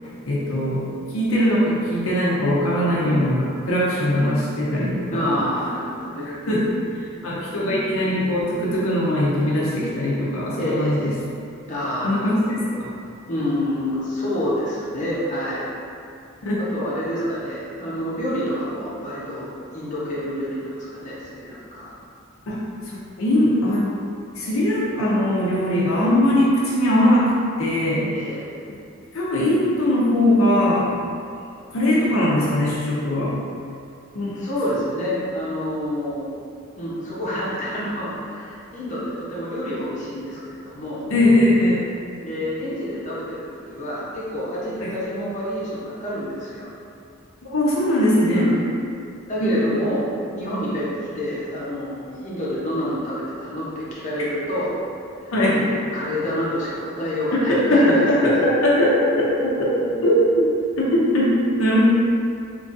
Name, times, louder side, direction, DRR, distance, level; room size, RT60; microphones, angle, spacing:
voice 1, 0.3-0.8 1.1-5.3 6.5-6.6 7.2-11.1 12.0-12.9 16.4-16.6 22.5-22.6 22.8-23.9 24.4-27.3 27.6-28.2 29.1-30.9 31.7-33.3 34.1-34.4 41.1-41.8 44.8-44.9 47.5-48.5 49.4-49.5 55.3-55.6 57.5-60.5 60.8-61.8, left 1 dB, 75° left, -6 dB, 0.6 m, -20 dB
voice 2, 5.1-6.6 7.0-7.2 7.7-7.8 10.5-11.1 11.7-12.5 13.3-15.7 16.6-21.9 28.1-28.4 34.4-36.3 36.8-41.0 42.2-46.7 48.3-48.7 49.3-54.7 55.2-58.0, equal, 35° left, -8 dB, 0.8 m, -28 dB
3.5 x 3.0 x 2.6 m, 2.5 s
head